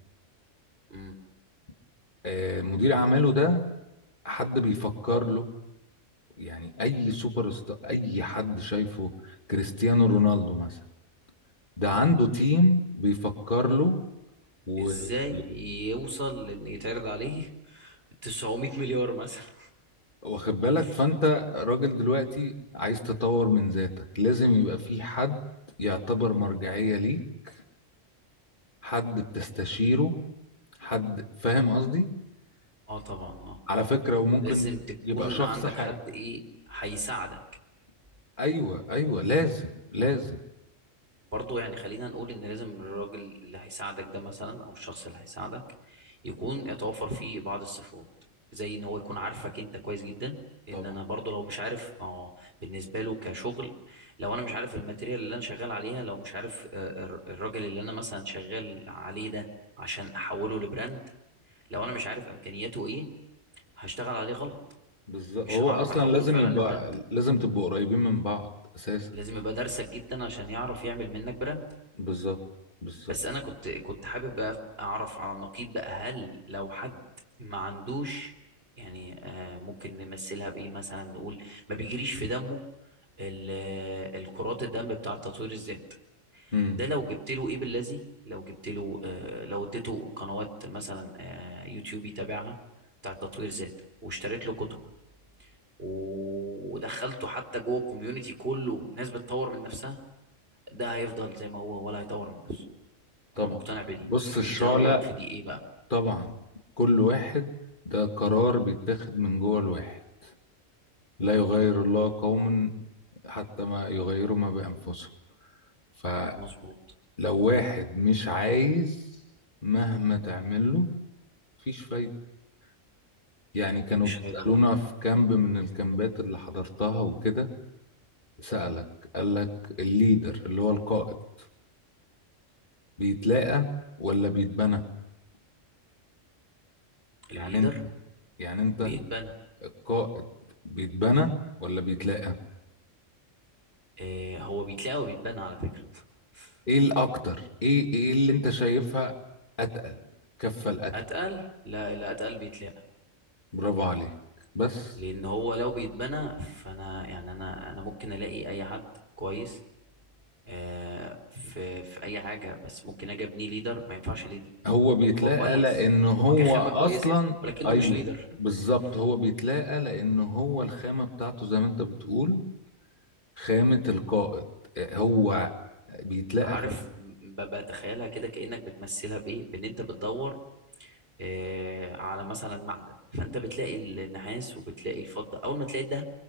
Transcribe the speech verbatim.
مم. آه، مدير اعماله ده حد بيفكر له، يعني اي سوبر ستار، اي حد شايفه كريستيانو رونالدو مثلا، ده عنده تيم بيفكر له و... ازاي يوصل لان يتعرض عليه تسعمائة مليار مثلا؟ واخد بالك؟ فانت راجل دلوقتي عايز تطور من ذاتك، لازم يبقى في حد يعتبر مرجعية ليك، حد بتستشيره، حد فاهم قصدي. اه طبعا اه. على فكرة وممكن لازم يبقى تكون شخص عندك حد ح... ايه هيساعدك. ايوه ايوه، لازم لازم. برضو يعني خلينا نقول ان لازم الراجل اللي هيساعدك ده مثلا او الشخص اللي هيساعدك يكون يتوفر فيه بعض الصفات، زي ان هو يكون عارفك انت كويس جدا. ان انا طبعا. برضو لو مش عارف اه بالنسبه له كشغل، لو انا مش عارف الماتيريال اللي انا شغال عليها، لو مش عارف آه، الر- الراجل اللي انا مثلا شغال عليه ده عشان احوله لبراند، لو انا مش عارف امكانياته ايه هشتغل عليه غلط. بالظبط، مش هو هعرف اصلا احوله لازم فعلا يبقى، لبراند. لازم تبقوا قريبين من بعض اساسا. لازم يبقى دارسك جدا عشان يعرف يعمل منك براند. بالظبط بس بالظبط. انا كنت كنت حابب بقى اعرف على النقيض بقى، هل لو حد ما عندوش يعني آه، ممكن نمثلها بايه مثلا، نقول ما بيجريش في دمه ال- الكرات الدم بتاع تطوير الذات، ده امم. لو جبت له ايه بالذي، لو جبت له آه، لو اديته قنوات مثلا آه، يوتيوب يتابعها بتاع تطوير ذات، واشتريت له كتب، ودخلته حتى جوه الكوميونتي كله ناس بتطور من نفسها، ده هيفضل زي ما هو ولا هيطور من نفسه. انا طبعا. مقتنع بدي. بص انت رأيك في دي الشعلة، ايه بقى؟ طبعا كل واحد ده قرار بيتاخد من جوه الواحد. لا يغير الله قوم حتى ما يغيروا ما بأنفسهم. فلو مظبوط. واحد مش عايز، مهما تعمل له مفيش فايدة. يعني كانوا مش هيكون. بيسألونا في كامب من الكامبات اللي حضرتها وكده، سألك قال لك الليدر اللي هو القائد بيتلاقى ولا بيتبنى؟ يعني انت، الليدر يعني انت بيتبنى. القائد بيتبنى ولا بيتلاقى؟ آه هو بيتلاقى وبيتبنى على فكرة. ايه الاكتر، ايه ايه اللي انت شايفها اتقل، كفة الاتقل؟ اتقل؟ لا، الاتقل بيتلاقى. برافو عليك. بس. لان هو لو بيتبنى فانا يعني انا انا ممكن الاقي اي حد كويس آه في في اي حاجة، بس ممكن اجي ابني ليدر ما ينفعش ليدر. هو هو بيتلاقى كويس، لان هو هو كخامة كويسة، اصلا، ولكنه مش ايوه ليدر. بالظبط، هو بيتلاقى لان هو الخامة بتاعته زي ما انت بتقول، خامة القائد. هو بيتلاقى في. عارف ب- بتخيلها كده كأنك بتمثلها بإيه؟ بإن أنت بتدور آه، على مثلا معدن، فأنت بتلاقي النحاس وبتلاقي الفضة، أول ما تلاقي الدهب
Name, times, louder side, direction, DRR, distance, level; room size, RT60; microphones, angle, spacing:
voice 1, 2.2-3.6 4.2-5.5 6.4-10.8 11.8-14.0 14.7-15.4 20.2-25.4 25.8-27.5 28.8-30.1 30.8-32.1 33.7-34.7 35.0-35.9 38.4-40.4 50.7-51.0 65.1-68.5 68.7-69.1 72.0-72.4 72.8-73.1 86.5-86.8 103.4-103.6 104.0-105.0 105.9-106.3 106.8-107.5 107.8-110.3 111.2-112.7 113.2-115.1 116.0-116.4 117.2-119.0 119.6-120.9 121.7-122.1 123.5-127.5 128.4-128.8 129.1-129.5 129.8-131.1 133.0-133.7 134.0-134.8 137.3-137.7 138.4-138.9 139.9-140.2 140.6-142.4 146.7-149.1 149.6-150.0 150.4-150.9 153.5-154.1 154.5-154.9 164.6-167.3 167.6-168.0 168.4-172.4 173.4-174.4 174.8-175.5 175.9-176.6, left 2 dB, 40° left, 3 dB, 2.7 m, -26 dB
voice 2, 14.8-19.7 20.8-21.0 32.9-33.6 34.4-34.8 35.1-36.4 36.7-37.4 41.3-45.6 45.9-48.1 48.5-50.4 50.7-59.5 59.8-61.0 61.7-63.1 63.8-64.6 65.3-66.8 69.1-71.6 73.1-77.0 77.4-78.3 78.8-82.6 83.2-85.8 86.3-92.6 93.0-93.7 94.0-94.8 95.4-95.5 95.8-100.0 100.7-102.6 103.3-104.1 104.4-105.6 116.4-116.7 123.9-124.6 137.3-137.8 138.8-139.3 144.0-146.0 146.3-146.5 150.9-152.7 155.0-158.8 159.2-159.6 160.5-164.4 165.1-165.7 166.2-167.0 167.4-168.2 176.4-180.4 180.8-186.0, right 1 dB, 50° right, 5 dB, 4.6 m, -35 dB
29.5 x 24.0 x 8.3 m, 0.90 s
omnidirectional pair, 1.3 m